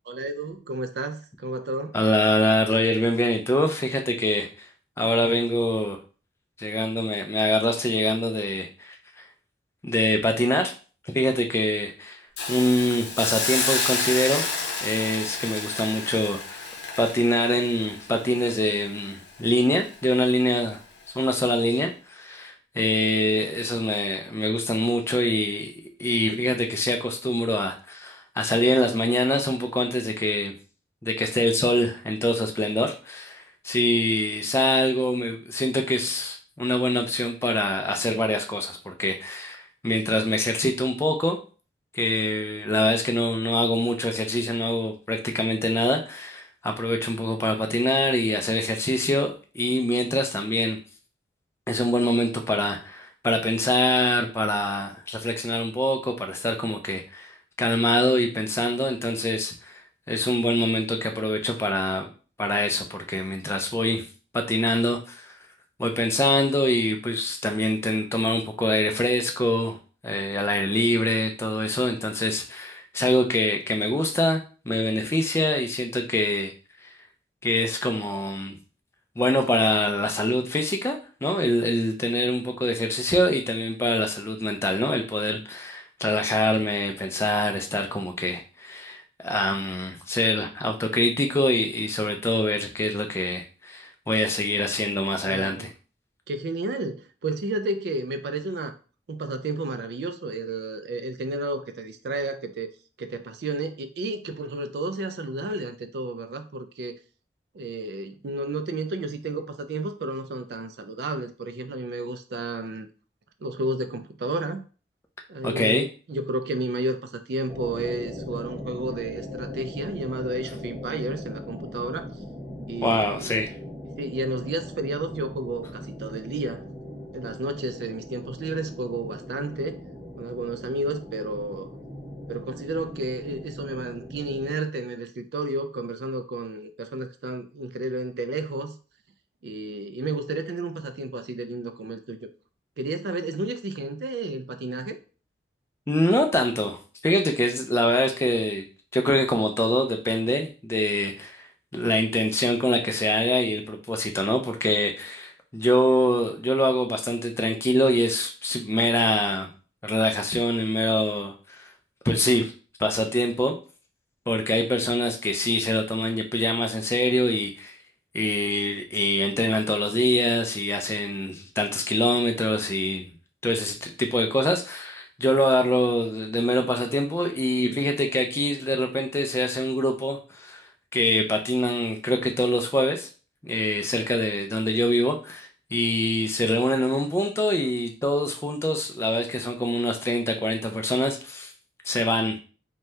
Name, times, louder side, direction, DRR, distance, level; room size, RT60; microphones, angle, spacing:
voice 1, 0.1-2.0 95.3-95.7 96.3-98.7 99.1-102.7 103.0-107.0 107.5-112.9 113.4-114.6 115.3-122.1 122.7-123.3 124.0-126.6 127.1-129.8 130.2-131.7 132.3-138.7 139.4-142.3 142.8-145.0, right 2 dB, 70° right, 9 dB, 0.4 m, -31 dB
voice 2, 1.9-4.7 5.0-6.0 6.6-9.0 9.8-10.7 11.0-12.2 12.5-14.4 14.8-16.7 17.0-20.8 21.1-25.7 26.0-30.5 31.0-41.4 41.9-50.8 51.7-59.8 60.1-62.1 62.4-64.1 64.3-65.3 65.8-69.8 70.0-76.5 76.8-76.9 77.4-78.6 79.2-95.7 115.4-115.9 122.8-123.5 145.9-146.8 147.0-148.6 148.9-151.4 151.7-159.5 159.8-161.6 162.0-162.5 162.8-163.5 164.3-167.8 168.1-173.1 173.4-180.7 180.9-183.1 183.4-191.5 191.8-192.4, left 1 dB, 15° left, 5 dB, 0.3 m, -24 dB
Hiss, 12.4-19.4 19.8-20.0, left 4 dB, 85° left, 0.7 m, -30 dB
sound 1, 117.5-134.5, left 1 dB, 10° right, 0.7 m, -39 dB
2.7 x 2.3 x 3.2 m, 0.37 s
head